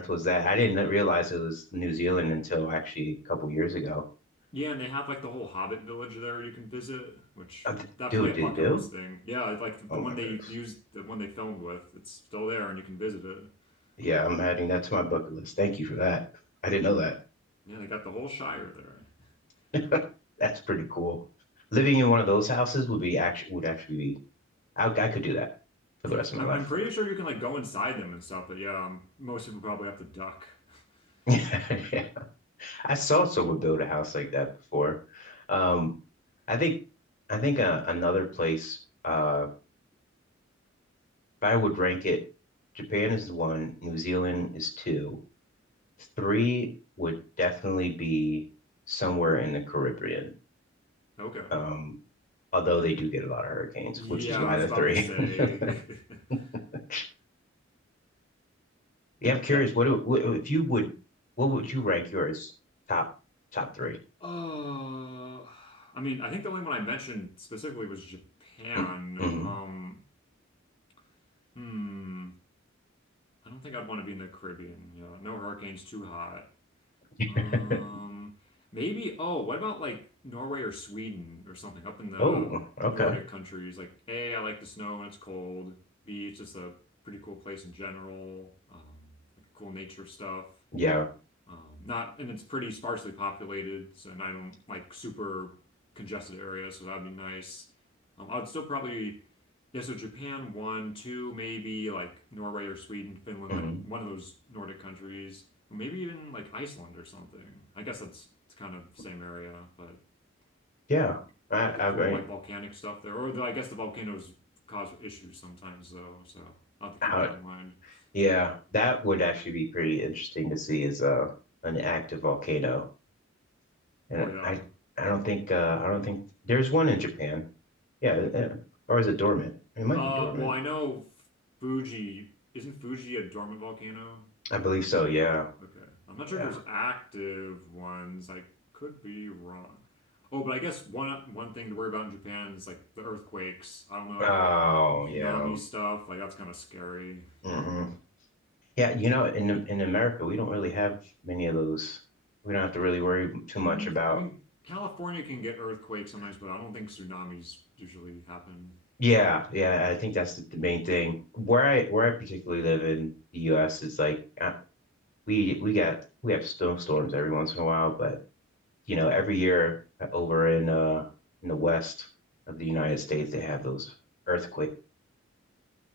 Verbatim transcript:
Was that I didn't realize it was New Zealand until actually a couple years ago. Yeah, and they have like the whole Hobbit village there you can visit, which Oh, d definitely dude, a they bucket list do? thing. Yeah, like the Oh one my they goodness. used, the one they filmed with, it's still there and you can visit it. Yeah, I'm adding that to my bucket list. Thank you for that. I didn't know that. Yeah, they got the whole Shire there. That's pretty cool. Living in one of those houses would be actually would actually be I, I could do that for the rest of my I'm, I'm life. pretty sure you can like go inside them and stuff, but yeah, um, most people probably have to duck. Yeah. I saw someone build a house like that before. Um, I think I think uh, another place, uh, if I would rank it, Japan is one, New Zealand is two, three would definitely be somewhere in the Caribbean. Okay. Um, although they do get a lot of hurricanes, which is Yeah, I why was the about to three. say. Yeah, I'm curious. What, do- what if you would? What would you rank yours top top three? Uh, I mean, I think the only one I mentioned specifically was Japan. Mhm. Um, hmm. I don't think I'd want to be in the Caribbean. Yeah, no hurricanes, too hot. Um, maybe. Oh, what about like Norway or Sweden or something up in the Oh, okay. Nordic countries? Like, A, I like the snow when it's cold. B, it's just a pretty cool place in general. Um, like cool nature stuff. Yeah. Um, not, and it's pretty sparsely populated, so and I don't like super congested areas, so that'd be nice. Um, I'd still probably, yeah. So Japan one, two, maybe like Norway or Sweden, Finland, like Mhm. one of those Nordic countries, or maybe even like Iceland or something. I guess that's it's kind of same area, but Yeah. I, the I cool like right. volcanic stuff there, or the, I guess the volcanoes cause issues sometimes though, so I'll have to keep that How, in mind. yeah, that would actually be pretty interesting to see as a an active volcano. Oh And yeah. I I don't think uh, I don't think there's one in Japan. Yeah, yeah. Or is it dormant? It might be Uh, well, dormant. I know Fuji, isn't Fuji a dormant volcano? I believe so. Yeah. Okay. I'm not sure if Yeah. there's active ones. I could be wrong. Oh, but I guess one one thing to worry about in Japan is like the earthquakes. I don't know, Oh, tsunami yeah. stuff. Like that's kind of scary. hmm Yeah, you know, in in America, we don't really have many of those. We don't have to really worry too much Mm, I about. mean, California can get earthquakes sometimes, but I don't think tsunamis usually happen. Yeah, yeah, I think that's the, the main thing. Where I where I particularly live in the U S is like uh, we we got we have snowstorms every once in a while, but you know, every year uh, over in uh in the west of the United States, they have those earthquake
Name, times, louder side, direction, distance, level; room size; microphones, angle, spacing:
voice 1, 0.0-4.0 7.6-7.8 8.1-8.8 9.9-10.0 14.0-16.2 16.6-17.1 19.7-20.0 20.4-21.2 21.7-24.1 24.8-25.5 26.0-26.6 31.3-32.1 32.6-34.5 34.7-35.9 36.5-36.8 37.3-38.8 39.0-39.5 41.4-42.2 42.7-45.2 46.2-46.7 47.0-48.4 48.9-50.3 51.5-51.9 52.5-55.7 56.9-57.0 59.2-60.9 61.4-62.5 62.9-63.0 63.5-64.0 68.8-68.9 69.2-69.5 77.2-77.8 82.2-83.2 90.7-91.1 103.5-103.8 110.9-111.2 111.5-112.2 117.0-117.3 118.1-121.3 121.6-122.9 124.1-124.6 125.0-126.2 126.4-127.4 128.0-128.6 128.9-129.5 129.8-130.5 134.5-135.5 136.3-136.5 144.2-145.6 147.4-147.9 148.8-150.9 151.2-152.0 152.4-154.2 159.0-164.5 165.3-165.9 166.2-168.2 168.9-169.7 170.1-171.1 171.4-172.1 172.5-173.9 174.3-174.7, left 1 dB, 45° left, 4.1 m, -27 dB
voice 2, 4.5-7.7 8.0-13.5 17.7-19.0 26.1-30.8 51.2-51.6 53.9-56.2 59.5-59.7 64.2-70.0 71.5-72.3 73.4-76.5 77.3-78.3 78.7-82.5 82.9-85.8 86.0-86.8 87.0-89.1 89.5-90.5 91.5-95.6 96.0-97.7 98.2-99.2 99.7-105.4 105.7-108.3 108.6-110.0 111.7-114.3 114.7-117.7 124.2-124.7 129.9-131.1 131.6-132.3 132.5-134.2 135.6-138.5 138.7-139.8 140.3-144.5 144.9-147.3 153.6-154.3 154.6-158.8, left 2 dB, 30° left, 2.6 m, -37 dB
12.5 x 4.8 x 8.3 m
head